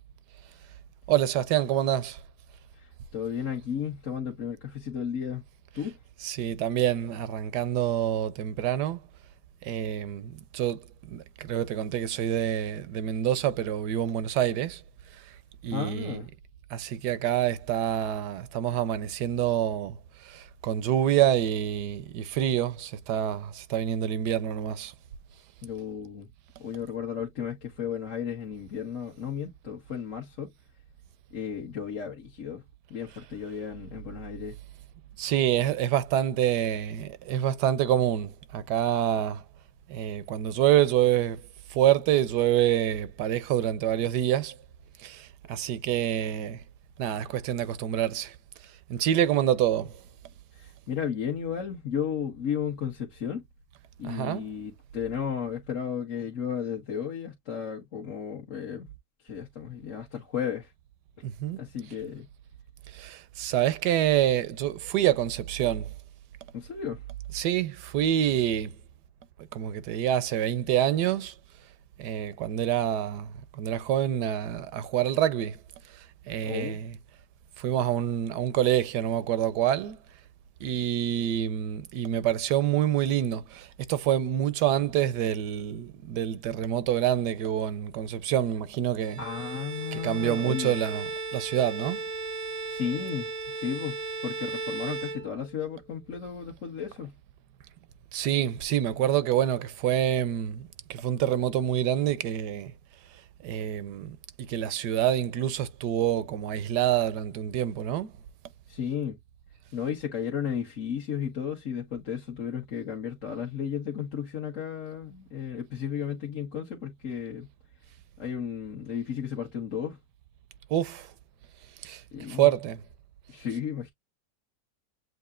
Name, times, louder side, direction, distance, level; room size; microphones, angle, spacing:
voice 1, 1.1-2.2 6.2-9.0 9.6-14.8 15.2-15.3 15.6-16.2 16.7-24.9 35.2-39.4 39.9-41.4 41.7-44.6 45.0-46.6 47.0-48.4 48.9-50.0 54.0-54.4 61.2-61.6 62.9-65.9 67.3-68.8 69.5-71.3 72.0-75.6 75.9-76.9 77.6-80.0 80.6-89.2 89.9-92.0 98.1-102.7 103.4-108.1 120.7-121.1 121.8-122.0 122.3-122.8, right 11 dB, 80° right, 1.2 m, -27 dB
voice 2, 2.8-5.4 5.7-6.0 15.7-16.3 25.6-26.3 26.6-30.5 31.3-32.6 32.9-34.5 50.5-53.4 54.0-58.9 59.2-60.7 61.6-62.3 66.5-67.0 76.4-76.8 89.2-90.7 92.7-97.1 108.7-109.2 109.7-117.5 118.2-120.0 122.1-122.5 123.3-123.9, left 8 dB, 50° left, 1.4 m, -34 dB
Bowed string instrument, 89.0-95.8, right 3 dB, 30° right, 0.6 m, -36 dB
7.8 x 2.7 x 2.4 m
omnidirectional pair, 1.8 m